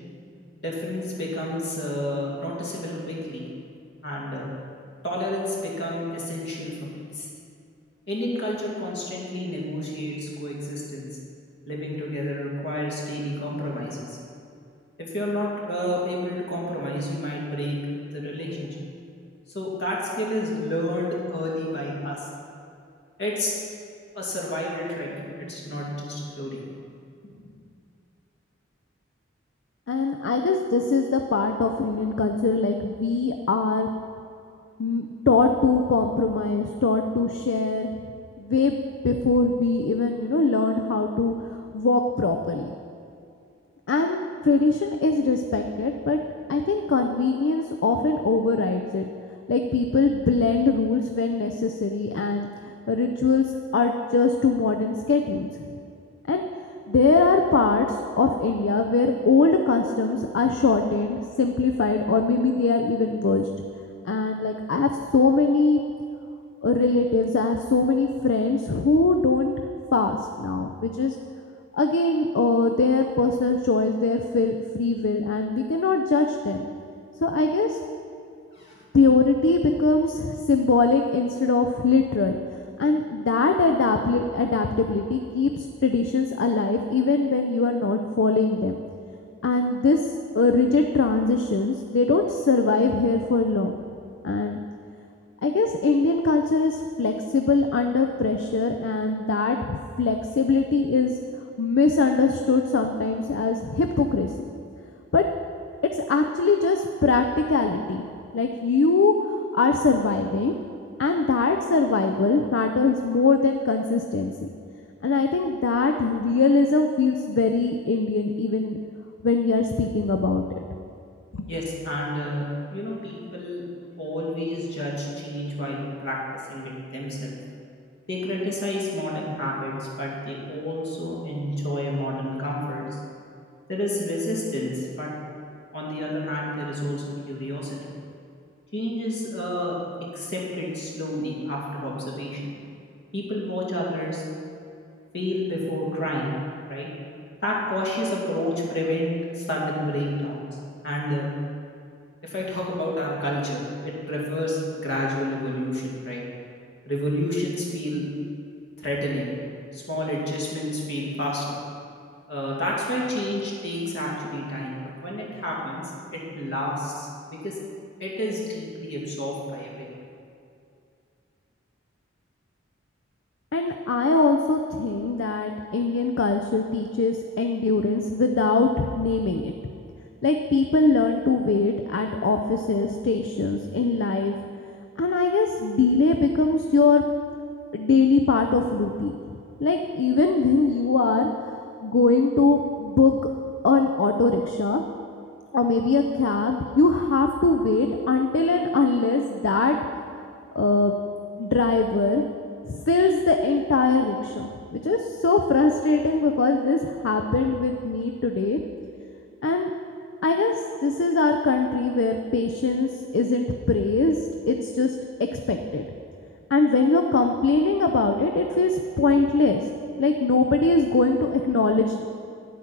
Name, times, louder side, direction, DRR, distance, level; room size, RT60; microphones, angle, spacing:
voice 1, 0.6-3.4 4.0-4.5 5.0-7.3 8.1-11.1 11.7-14.2 15.0-18.8 19.5-22.3 23.2-23.5 24.1-26.6 27.2-27.4 78.6-78.7 121.5-122.4 122.7-126.2 126.5-127.4 128.1-133.0 133.7-135.1 135.7-137.9 138.7-139.8 140.1-142.5 143.1-144.2 145.1-146.3 146.7-146.9 147.4-150.5 150.8-151.3 152.2-156.2 156.9-158.0 158.8-159.3 159.7-161.6 162.3-165.8 166.1-167.5 168.0-169.9, left 1 dB, 60° left, -4 dB, 2.5 m, -30 dB
voice 2, 29.9-33.9 34.8-37.9 38.4-38.8 39.0-42.7 43.9-46.2 46.5-49.0 49.5-52.5 52.9-53.4 53.7-55.7 56.3-56.4 56.9-57.9 58.2-63.5 64.0-65.8 66.6-69.5 69.9-71.2 71.7-76.6 77.2-77.8 78.9-82.3 82.8-88.8 89.4-90.0 90.3-93.7 94.2-94.6 95.4-101.1 101.6-104.3 105.1-105.2 105.9-108.1 108.3-110.5 111.0-114.3 115.0-118.8 119.2-120.4 121.3-121.5 173.5-179.5 180.2-184.4 185.0-187.0 187.7-189.1 189.6-191.3 191.8-193.1 193.6-194.8 195.5-199.8 200.6-200.9 201.4-202.2 202.7-208.6 209.4-209.7 210.2-210.5 210.8-214.2 214.5-215.0 215.3-215.8 216.5-219.6 220.0-222.1, left 4 dB, 75° left, 5 dB, 0.5 m, -22 dB
10.0 x 8.4 x 5.9 m, 2.5 s
head